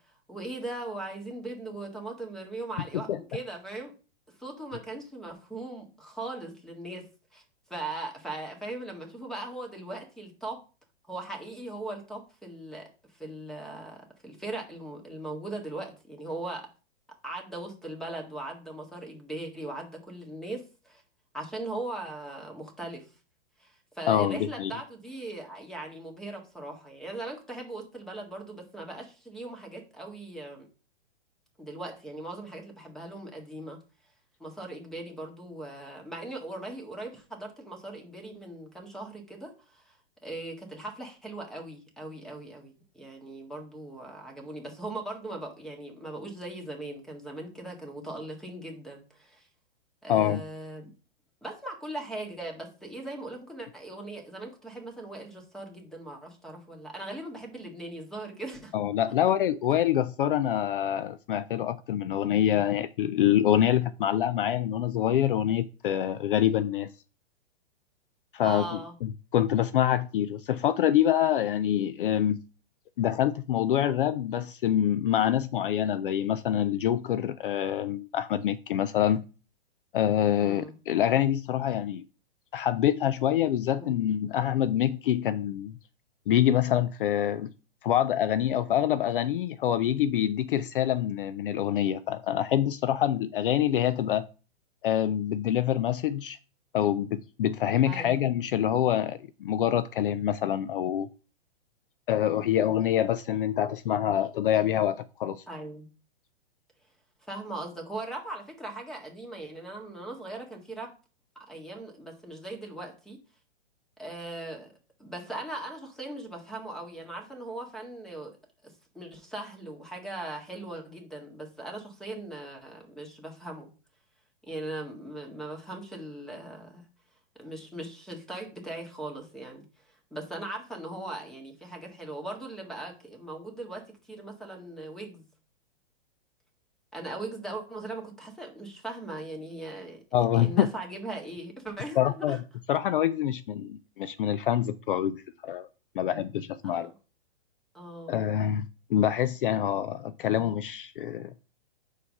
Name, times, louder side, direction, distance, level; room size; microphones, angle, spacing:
voice 1, 0.3-3.9 4.4-7.4 7.7-10.6 11.1-12.9 13.2-16.7 17.2-21.0 21.3-23.0 23.6-30.7 31.6-33.8 34.4-39.9 40.2-49.5 50.0-50.9 51.4-58.7 68.4-68.9 80.4-80.7 83.8-83.9 97.8-98.2 105.5-105.9 107.3-110.9 111.5-113.2 114.0-114.7 115.0-118.4 118.6-123.7 124.4-126.8 127.4-135.2 136.9-140.0 140.3-142.4 146.6-146.9 147.7-148.2, right 2 dB, ahead, 1.7 m, -39 dB
voice 2, 24.1-24.7 50.1-50.4 58.7-66.9 68.3-72.4 73.0-79.2 79.9-82.0 82.5-85.7 86.3-87.5 87.8-94.3 94.8-96.4 96.7-101.1 102.1-105.4 140.1-140.7 142.0-142.4 142.7-145.7 146.0-146.9 148.1-151.3, left 11 dB, 55° left, 0.5 m, -26 dB
5.0 x 4.4 x 5.4 m
hypercardioid pair, 120°, 32 cm